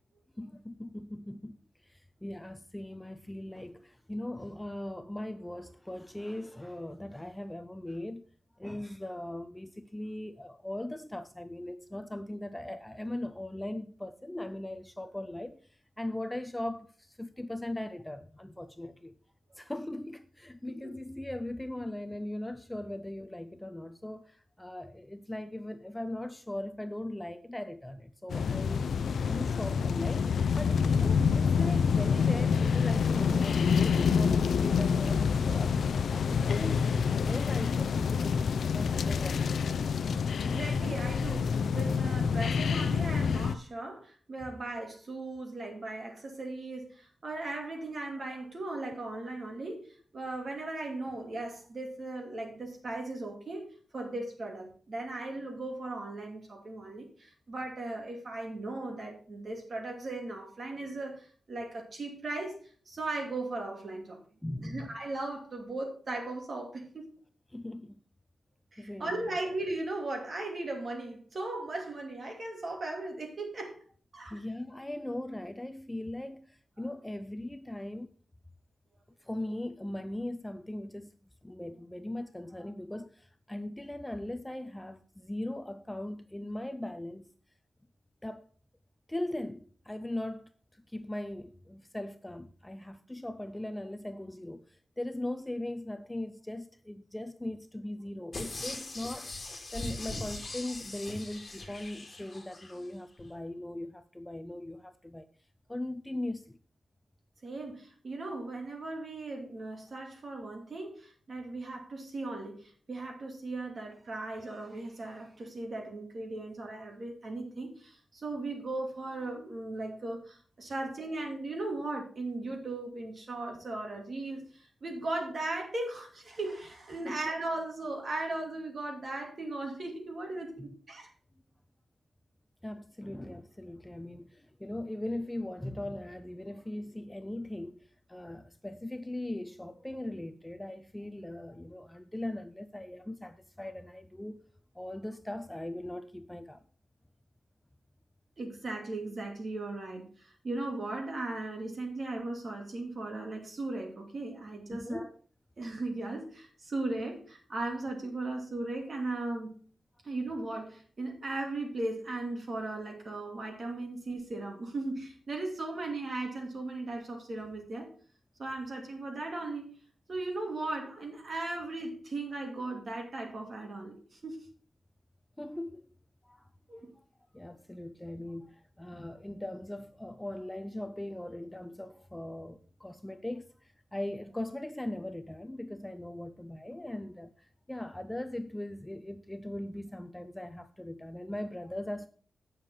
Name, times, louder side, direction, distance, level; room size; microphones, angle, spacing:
voice 1, 0.4-1.6 1.8-8.3 8.6-19.1 19.5-35.8 36.1-39.9 44.4-44.5 64.4-64.9 67.5-68.0 68.8-69.4 74.3-78.1 79.2-81.1 81.4-87.3 88.2-88.4 89.1-105.3 105.7-106.6 127.0-127.2 130.6-130.7 132.6-144.4 144.7-146.6 154.7-155.1 175.4-175.9 176.2-176.5 177.3-192.1, left 1 dB, 10° left, 0.5 m, -39 dB
sound 1, 28.3-43.6, left 6 dB, 80° left, 0.4 m, -27 dB
voice 2, 40.4-49.8 50.1-53.7 53.9-62.6 62.9-64.2 64.6-67.1 68.7-73.8 74.1-74.4 107.4-131.1 148.4-155.1 155.6-159.5 160.0-167.9 168.4-169.7 170.1-174.5 176.7-176.9, right 2 dB, 45° right, 2.6 m, -37 dB
FX air escape, 98.3-102.8 103.2-103.3, left 2 dB, 30° left, 2.2 m, -41 dB
9.0 x 6.6 x 5.7 m
wide cardioid pair, 135°, 0 cm